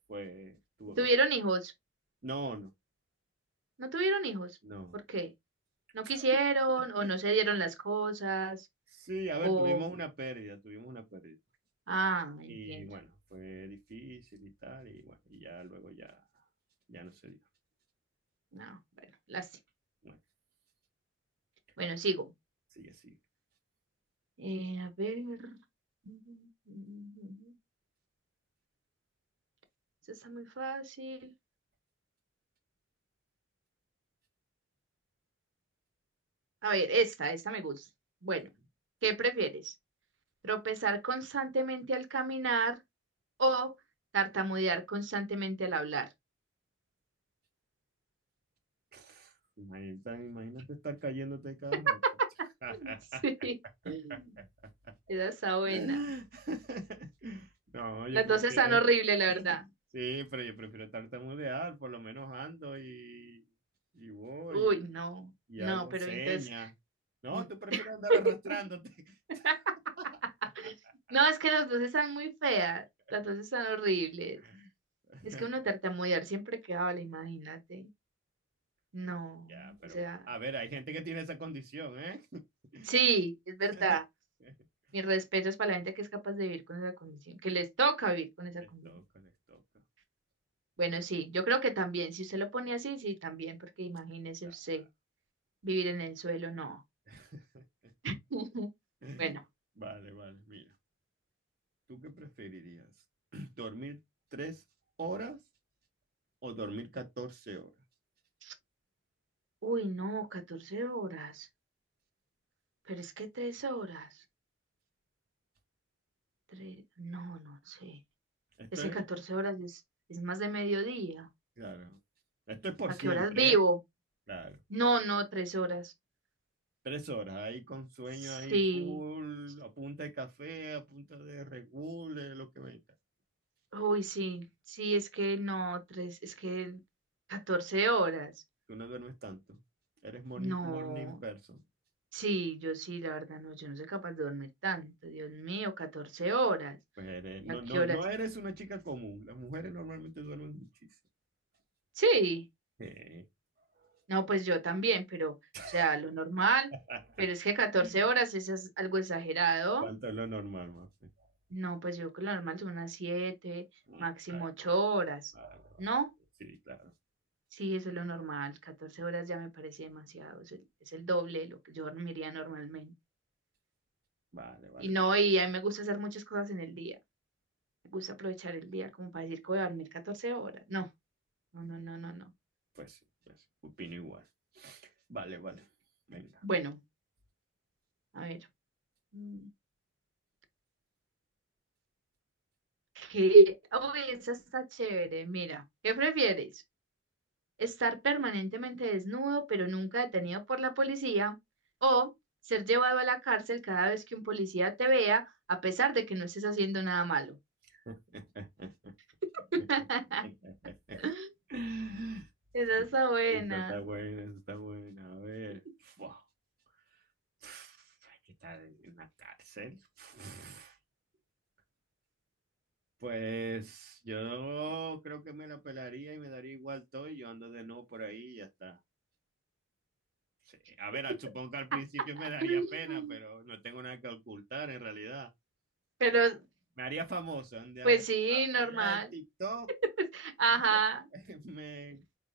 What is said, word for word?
fue... ¿Tuvieron hijos? No, no. ¿No tuvieron hijos? No. ¿Por qué? ¿No quisieron o no se dieron las cosas? Sí, a ver, o... tuvimos una pérdida, tuvimos una pérdida. Ah, y entiendo. Bueno, fue difícil y tal, y bueno, y ya luego ya, ya no se dio. No, bueno, lástima. Bueno, bueno sigo. Sigue, sigue. Eh, a ver. Eso está muy fácil. A ver, esta, esta me gusta. Bueno, ¿qué prefieres? ¿Tropezar constantemente al caminar o tartamudear constantemente al hablar? Imagínate, imagínate estar cayéndote cada vez. Sí. Esa está buena. No, las dos están horribles, la verdad. Sí, pero yo prefiero tartamudear, por lo menos ando y, y voy. Uy, no. No, pero entonces... No, tú prefieres andar arrastrándote. No, es que las dos están muy feas. Las dos están horribles. Es que uno tartamudear siempre queda vale, imagínate. No. Ya, pero, o sea, a ver, hay gente que tiene esa condición, ¿eh? Sí, es verdad. Mi respeto es para la gente que es capaz de vivir con esa condición, que les toca vivir con esa les condición. Toca, les toca. Bueno, sí, yo creo que también, si usted lo pone así, sí, también, porque imagínese usted vivir en el suelo, no. Bueno. Vale, vale, mira. ¿Tú qué preferirías? ¿Dormir tres horas o dormir catorce horas? Uy, no, catorce horas. Pero es que tres horas. Tres, no, no sé. Ese es... catorce horas es, es más de mediodía. Claro. Esto es por ¿A qué horas vivo? Claro. No, no, tres horas. Tres horas, ahí con sueño, ahí sí. Full, a punta de café, a punta de Red Bull, de lo que venga. Uy, sí, sí, es que no, tres, es que catorce horas. Tú no duermes tanto, eres morning, no. morning person. Sí, yo sí, la verdad, no, yo no soy capaz de dormir tanto, Dios mío, catorce horas. Pues eres, no, no, horas? no eres una chica común, las mujeres normalmente duermen muchísimo. Sí. Sí. No, pues yo también, pero, o sea, lo normal, pero es que catorce horas eso es algo exagerado. ¿Cuánto es lo normal, Mafe? No, pues yo creo que lo normal son unas siete, máximo ocho horas, claro. ¿No? Sí, claro. Sí, eso es lo normal, catorce horas ya me parece demasiado, es el, es el doble de lo que yo dormiría normalmente. Vale, vale. Y no, y a mí me gusta hacer muchas cosas en el día, me gusta aprovechar el día como para decir que voy a dormir catorce horas, no, no, no, no, no, no. Pues sí. Pues, opino igual. Vale, vale. Venga. Bueno. A ver. ¿Qué? Uy, esa está chévere. Mira, ¿qué prefieres? ¿Estar permanentemente desnudo pero nunca detenido por la policía? ¿O ser llevado a la cárcel cada vez que un policía te vea a pesar de que no estés haciendo nada malo? Esa está buena. Esa está buena, esa está buena. A ver. Wow. Hay que estar en una cárcel. Pues yo creo que me la pelaría y me daría igual todo y yo ando de nuevo por ahí y ya está. Sí. A ver, supongo que al principio me daría pena, pero no tengo nada que ocultar en realidad. Pero... Me haría famoso. Pues sí, normal. TikTok. Ajá. Me...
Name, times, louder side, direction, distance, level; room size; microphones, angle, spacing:
voice 1, 0.1-1.0 2.2-2.7 4.6-5.0 6.0-6.2 7.0-7.1 8.9-11.4 12.5-16.2 16.9-17.4 20.0-20.2 22.7-23.1 48.9-52.0 52.6-53.2 54.1-54.4 55.7-58.8 59.3-59.4 59.9-63.4 63.9-64.7 65.5-66.7 67.2-69.5 74.4-74.7 75.1-75.7 79.5-82.4 82.7-82.9 83.8-84.0 84.4-84.5 88.8-89.6 94.4-94.7 97.1-97.6 99.0-99.3 99.8-100.7 101.9-102.9 103.3-104.0 104.3-104.6 105.0-105.4 106.4-107.7 118.6-119.0 121.6-122.0 122.5-123.6 124.3-124.6 126.8-132.8 138.7-139.6 140.0-141.6 147.0-150.7 152.8-153.2 153.8-154.0 155.5-155.9 156.7-157.2 157.8-158.0 159.8-160.9 163.9-164.5 165.3-165.8 166.4-166.9 174.3-175.1 182.7-183.0 183.3-183.4 183.6-184.2 184.5-185.7 186.1-186.4 207.9-208.9 209.6-209.7 210.2-211.0 211.5-212.3 213.3-216.2 217.4-220.8 223.0-228.8 230.5-235.3 236.8-238.0 238.3-239.7 240.7-240.8 241.1-242.2, right 3 dB, 50° right, 0.8 m, -41 dB
voice 2, 1.0-1.7 3.8-4.5 4.9-5.3 5.9-8.6 9.4-9.8 11.9-12.9 18.5-18.8 19.3-19.5 21.8-22.3 24.4-25.6 26.1-27.5 30.2-31.3 36.6-37.8 38.2-38.5 39.0-39.7 40.4-42.8 43.4-43.7 44.1-46.1 51.9-52.5 52.8-52.9 53.2-53.5 53.9-54.3 55.1-56.0 58.1-59.6 64.5-65.3 65.6-66.4 67.3-67.4 67.7-67.8 68.1-68.2 68.5-68.6 69.3-69.8 70.6-70.7 71.1-72.8 73.1-74.4 75.2-77.9 78.9-80.2 82.9-84.0 84.9-88.9 90.8-94.8 95.6-96.8 98.0-98.7 99.2-99.4 108.4-108.5 109.6-111.5 112.9-114.1 116.5-118.0 118.7-119.0 119.3-119.8 120.1-121.3 123.0-123.8 124.7-125.9 128.2-129.0 133.7-136.8 137.3-138.3 140.4-141.2 142.1-146.8 147.5-148.0 152.0-152.4 154.1-155.3 155.7-156.7 157.2-159.9 161.5-163.6 164.0-165.3 165.8-166.1 167.5-170.6 170.9-172.9 174.8-177.0 177.9-180.9 181.5-182.2 186.4-186.8 188.1-188.4 189.1-189.5 193.0-196.5 197.6-201.4 201.8-202.1 202.5-207.4 209.5-210.2 210.9-211.3 212.5-213.8 232.4-233.2 236.0-236.4 237.8-239.1 239.7-239.8 240.1-241.1, right 3 dB, 85° right, 0.8 m, -31 dB
4.7 x 3.5 x 2.5 m
head